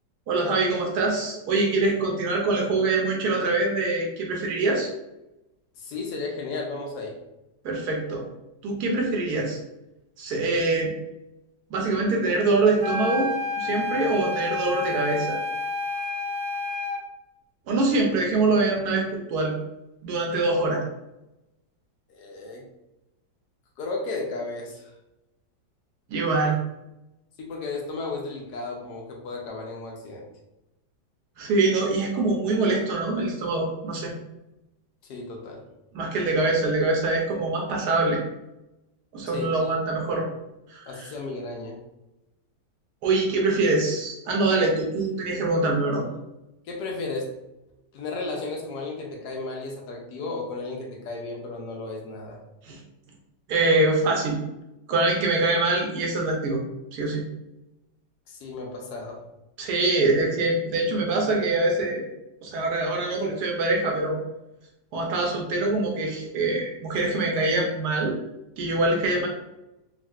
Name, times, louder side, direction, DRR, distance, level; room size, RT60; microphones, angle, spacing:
voice 1, 0.3-4.9 7.6-8.3 8.6-9.6 10.2-10.9 11.7-15.4 17.7-19.5 20.0-20.8 26.1-26.6 31.4-34.1 35.9-38.2 39.1-40.3 40.7-41.1 43.0-46.0 52.7-52.8 53.5-54.4 54.9-56.6 56.9-57.2 59.6-62.0 62.4-64.2 64.9-68.2 68.6-69.3, right 2 dB, 75° right, 0 dB, 1.1 m, -24 dB
voice 2, 5.8-7.2 22.1-22.6 23.8-24.9 27.4-30.3 35.0-35.6 39.3-39.5 40.9-41.8 46.6-47.3 47.9-52.4 58.3-59.2, left 3 dB, 75° left, 0 dB, 1.1 m, -34 dB
sound 1, 12.8-17.1, left 2 dB, 60° right, 0.4 m, -29 dB
3.5 x 2.3 x 2.3 m, 0.92 s
omnidirectional pair, 1.9 m